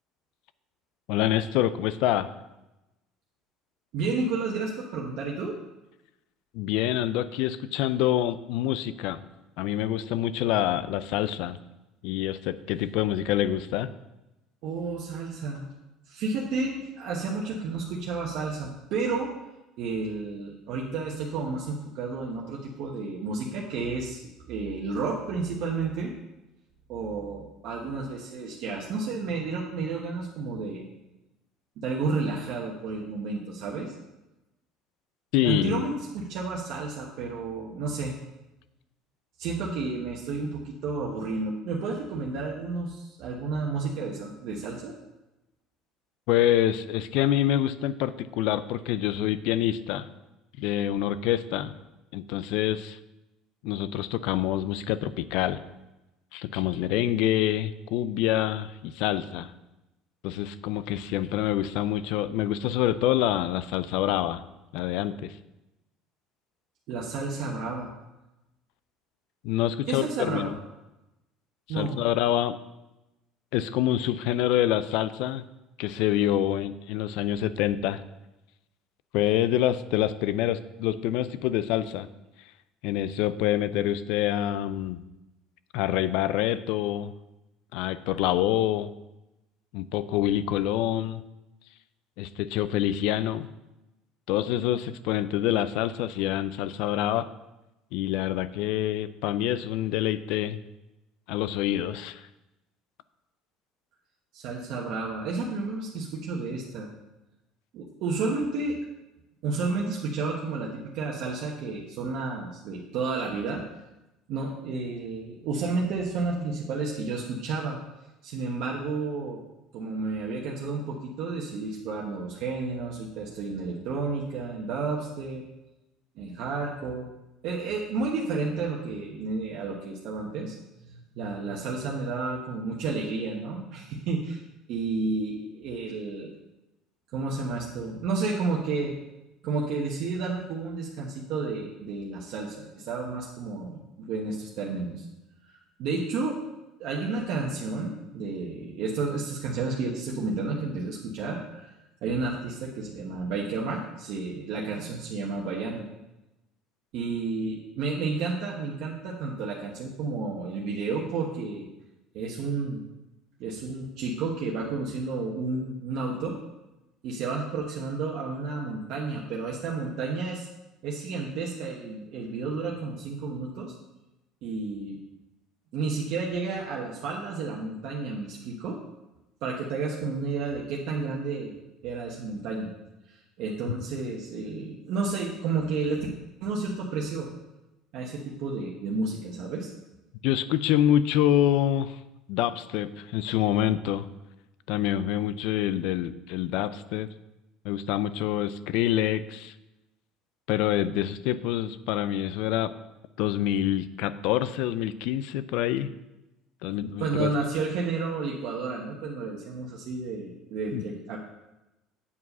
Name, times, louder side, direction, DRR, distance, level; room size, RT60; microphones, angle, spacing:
voice 1, 1.1-2.3 6.5-9.2 9.6-11.6 12.0-13.9 35.3-35.9 46.3-50.1 50.6-51.7 52.1-53.0 53.6-55.6 56.3-59.5 60.2-64.4 64.7-65.3 69.4-70.5 71.8-72.6 73.5-75.4 75.8-78.0 79.1-82.1 82.8-85.0 85.7-87.1 87.7-88.9 89.7-91.2 92.2-93.5 94.3-97.3 97.9-100.6 101.3-102.2 190.2-192.0 192.3-194.1 194.7-197.1 197.6-199.5 200.5-202.7 203.2-205.9 206.6-207.3 210.7-210.8, left 12 dB, 75° left, 15 dB, 0.4 m, -26 dB
voice 2, 3.9-5.5 14.6-15.6 16.1-19.3 19.8-26.1 26.9-30.8 31.8-33.9 35.4-38.1 39.4-44.9 66.9-67.9 69.9-70.6 71.7-72.0 104.3-106.9 107.7-108.8 109.4-113.6 114.3-117.8 118.2-119.4 119.7-125.4 126.2-127.1 127.4-130.5 130.8-134.4 134.7-136.3 137.1-138.9 139.4-145.0 145.8-146.4 146.8-151.7 152.0-155.9 156.9-161.7 162.1-162.8 163.4-166.4 167.0-170.5 170.8-173.7 174.4-175.0 175.7-178.8 179.4-181.5 181.8-182.7 183.1-186.1 186.4-187.3 187.9-189.7 207.0-211.2, right 4 dB, 65° right, -2 dB, 1.1 m, -31 dB
8.4 x 4.7 x 5.4 m, 0.97 s
cardioid pair, 115°, 0 cm